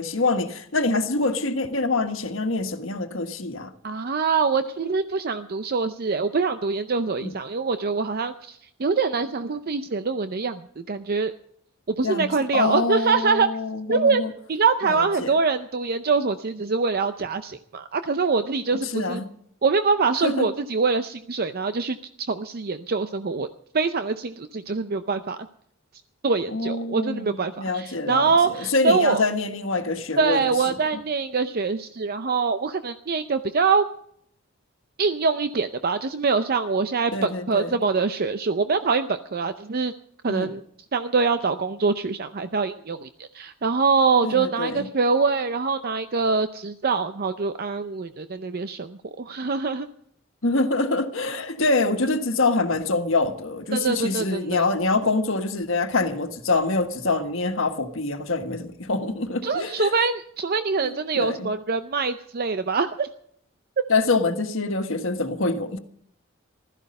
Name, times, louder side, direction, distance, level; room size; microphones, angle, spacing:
voice 1, 0.0-3.7 7.2-7.3 12.0-14.3 14.8-15.3 18.7-19.3 20.2-20.5 26.5-30.5 37.1-37.7 40.3-40.5 44.2-44.9 50.4-59.9 60.8-60.9 61.2-61.5 63.9-65.8, left 3 dB, 75° left, 1.5 m, -25 dB
voice 2, 3.8-11.3 11.9-13.5 13.9-14.2 14.5-19.2 19.6-23.5 23.7-25.4 26.2-29.2 30.2-33.8 35.0-39.9 40.2-40.6 40.9-49.9 53.7-54.7 59.4-63.1 63.8-63.9, right 4 dB, 50° right, 0.6 m, -24 dB
15.5 x 13.5 x 5.3 m
head